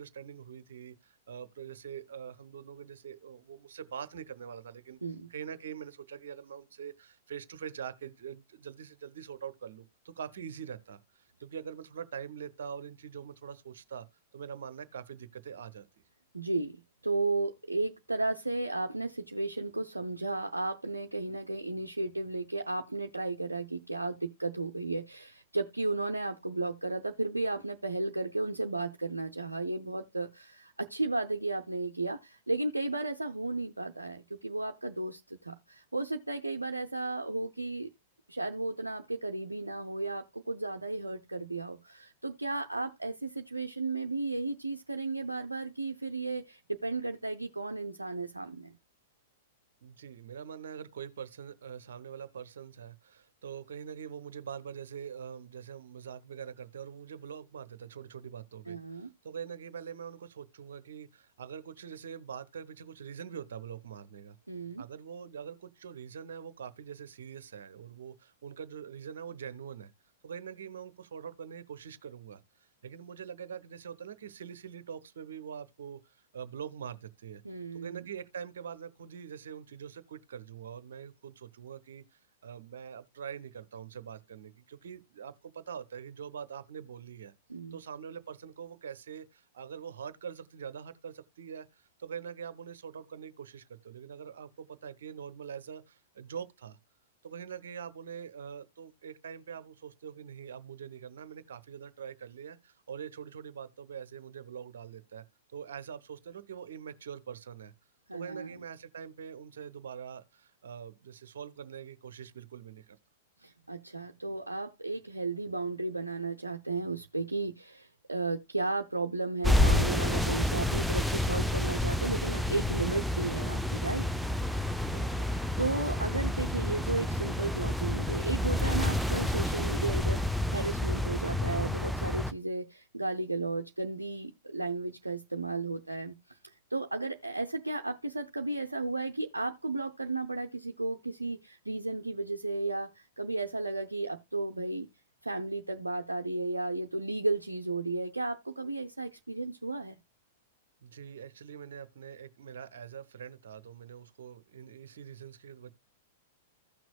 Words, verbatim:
Understanding हुई थी अ, तो जैसे अ, हम दोनों के जैसे अ, वो मुझसे बात नहीं करने वाला था, लेकिन हुँ, कहीं न कहीं मैंने सोचा कि अगर मैं उनसे फेस टू फेस जाके ज ज जल्दी से जल्दी सॉर्ट आउट कर लूँ, तो काफ़ी ईज़ी रहता। क्योंकि अगर मैं थोड़ा टाइम लेता और इन चीज़ों में थोड़ा सोचता, तो मेरा मानना है काफ़ी दिक्कतें आ जाती। जी। तो एक तरह से आपने सिचुएशन को समझा, आपने कहीं न कहीं इनिशिएटिव लेके आपने ट्राई करा कि क्या दिक्कत हो गई है। जबकि उन्होंने आपको ब्लॉक करा था, फिर भी आपने पहल करके उनसे बात करना चाहा। ये बहुत अच्छी बात है कि आपने ये किया। लेकिन कई बार ऐसा हो नहीं पाता है क्योंकि वो आपका दोस्त था। हो सकता है कई बार ऐसा हो कि शायद वो उतना आपके करीबी ना हो या आपको कुछ ज़्यादा ही हर्ट कर दिया हो। तो क्या आप ऐसी सिचुएशन में भी यही चीज़ करेंगे बार-बार कि फिर ये डिपेंड करता है कि कौन इंसान है सामने? जी, मेरा मानना है अगर कोई पर्सन अ, सामने वाला पर्सन्स है, तो कहीं न कहीं वो मुझे बार-बार जैसे अ, जैसे हम मज़ाक वगैरह करते हैं और वो मुझे ब्लॉक मार देता है छोटी-छोटी बातों पे। हाँ, तो कहीं न कहीं पहले मैं उनको सोचूँगा कि अगर कुछ जैसे बात का पीछे कुछ रीज़न भी होता है ब्लॉक मारने का। हुँ, अगर वो अगर कुछ जो रीज़न है वो काफ़ी जैसे सीरियस है और वो उनका जो रीज़न है वो जेन्युइन है, तो कहीं न कहीं मैं उनको सॉर्ट आउट करने की कोशिश करूँगा। लेकिन मुझे लगेगा कि जैसे होता है ना कि सिली-सिली टॉक्स में भी वो आपको अ, ब्लॉक मार देती है। तो कहीं न हुँ, कहीं एक टाइम के बाद मैं खुद ही जैसे उन चीज़ों से क्विट कर जाऊँगा और मैं खुद सोचूँगा कि अ, मैं अब ट्राई नहीं करता उनसे बात करने की, क्योंकि आपको पता होता है कि जो बात आपने बोली है, तो हुँ। सामने वाले पर्सन को वो कैसे अगर वो हर्ट कर सकती ज़्यादा हर्ट कर सकती है, तो कहीं न कहीं आप उन्हें सॉर्ट आउट करने की कोशिश करते हो। लेकिन अगर आपको पता है कि ये नॉर्मल एज़ अ जोक था, तो कहीं न कहीं आप उन्हें अ, तो एक टाइम पे आप सोचते हो कि नहीं अब मुझे नहीं करना है, मैंने काफ़ी ज़्यादा ट्राई कर लिया है और ये छोटी-छोटी बातों पे ऐसे मुझे ब्लॉक डाल देता है। तो ऐसा आप सोचते हो ना कि वो इमैच्योर पर्सन है। तो कहीं न कहीं मैं हाँ। ऐसे टाइम पे उनसे दोबारा अ, जैसे सॉल्व करने की कोशिश बिल्कुल भी नहीं करता। अच्छा, तो आप एक हेल्दी बाउंड्री बनाना चाहते हैं उस पे कि अ, क्या प्रॉब्लम है, क्या दिक्कत है, क्या सिचुएशन है, एक लिमिट में रहना चाहते हैं। तो अगर कभी ये एक सिंपल क्वेश्चन है, एक होता है ना कि आपको किसी के अंदर गुस्सा दिखाई दे जाता है, किसी चीज़ें गाली-गलौज, गंदी लैंग्वेज का इस्तेमाल होता है। तो अगर ऐ ऐसा क्या आपके साथ कभी ऐसा हुआ है कि आपको ब्लॉक करना पड़ा किसी को, किसी रीज़न की वज़ह से या कभी ऐसा लगा कि अब तो भई फैमिली तक बात आ रही है या ये तो लीगल चीज़ हो रही है, क्या आपको कभी ऐसा एक्सपीरियंस हुआ है? जी, एक्चुअली मैंने अपने एक मेरा एज़ अ फ्रेंड था, तो मैंने उसको इन इसी रीज़न्स की व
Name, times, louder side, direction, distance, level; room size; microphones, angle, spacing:
voice 1, 0.0-5.0 5.3-14.1 14.3-15.9 49.8-64.4 64.8-69.9 70.2-77.4 77.7-87.3 87.7-96.8 97.2-105.2 105.5-107.7 108.1-113.0 124.8-125.3 150.8-155.7, right 8 dB, 65° right, 0.9 m, -44 dB
voice 2, 16.3-37.9 38.3-48.7 58.7-59.1 64.5-64.8 77.4-78.0 87.5-87.8 108.1-108.5 113.4-124.1 125.3-144.9 145.2-150.0, right 2 dB, 85° right, 0.6 m, -34 dB
sound 1, 119.4-132.3, left 1 dB, ahead, 0.5 m, -29 dB
15.5 x 6.0 x 2.3 m
figure-of-eight pair, 100°, 0 cm